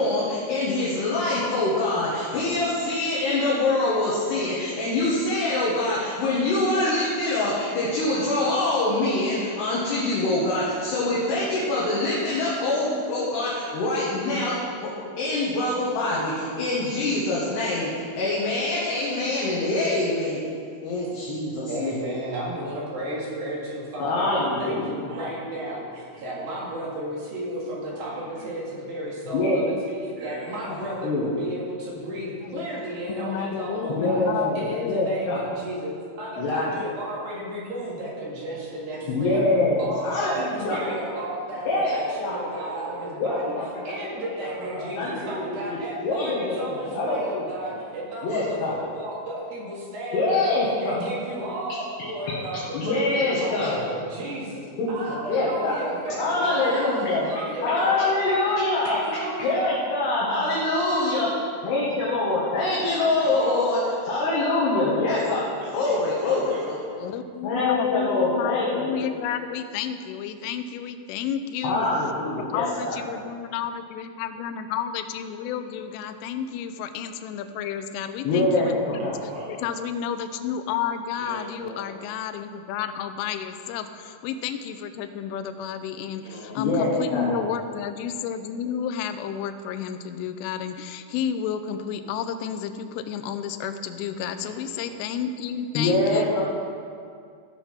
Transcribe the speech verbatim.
in his life, oh God. He'll see it and the world will see it. And you said, oh God, when you are lifted up, that you will draw all men unto you, oh God. So we thank you for the lifting up, oh, oh God, right now in Brother Bobby. In Jesus' name, amen, amen, and amen. In Jesus' name. Amen. I'm going to pray a prayer too, Father. Thank you right now that my brother is healed from the top of his head to the very sole yeah. of his feet, that my brother will be able to breathe clearly and on his own, God. And in the name of Jesus, Father, yeah. you have already removed that congestion, that fear, yes. all that fear, all that action, God, in the name of Jesus, Father God, that one is on his way, God, and others will walk up, he will stand yes. and give you all glory, God. Yes, God. Jesus. Hallelujah. Hallelujah. Hallelujah. Yes, God. Hallelujah. Thank you, Lord. Thank you, Lord. Hallelujah. Yes, God. Glory, glory. Thank you, Lord. Hallelujah, God. We thank you. We thank you. We thank you for all that you are doing, all that you have done, and all that you will do, God. Thank you for answering the prayers, God. We thank you for that because we know that you are God. You are God, and you're God all by yourself. We thank you for touching Brother Bobby and um, completing the work, God. You said you have a work for him to do, God, and he will complete all the things that you put him on this earth to do, God. So we say thank you, thank you.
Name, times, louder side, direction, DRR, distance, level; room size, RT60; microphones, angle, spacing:
voice 1, 0.0-14.5 15.2-20.4 20.8-22.0 24.0-24.9 29.3-29.6 30.7-30.8 31.0-31.2 33.9-35.4 36.4-36.7 39.1-40.8 41.7-42.0 42.2-42.4 43.2-43.7 45.0-45.1 45.7-45.8 46.0-47.7 48.2-48.7 50.1-50.9 52.7-53.8 54.8-55.8 56.2-57.3 57.6-59.0 59.4-61.3 61.6-65.4 65.7-66.8 67.4-69.0 71.6-73.0 78.2-79.2 86.6-87.4 95.8-96.4, left 2 dB, 65° left, -7 dB, 3.4 m, -24 dB
voice 2, 21.7-25.9 26.2-34.3 34.6-35.9 36.2-39.4 39.8-43.5 43.8-50.5 50.8-58.1 58.5-58.6 58.9-59.7, right 1 dB, 55° right, -5 dB, 3.4 m, -33 dB
voice 3, 25.1-26.5 27.9-28.5 30.2-30.6 40.5-43.2 44.4-46.0 53.8-53.9 60.8-61.2 62.9-63.5 65.6-66.7 78.9-79.7 81.2-81.9 86.2-86.6 86.9-87.5 94.4-95.0 96.0-96.4, right 1 dB, 85° right, -7 dB, 5.0 m, -42 dB
voice 4, 33.1-35.0 67.0-71.9 72.4-79.1 79.6-96.4, left 8 dB, 85° left, 9 dB, 3.1 m, -31 dB
16.0 x 5.6 x 5.8 m, 2.2 s
omnidirectional pair, 5.5 m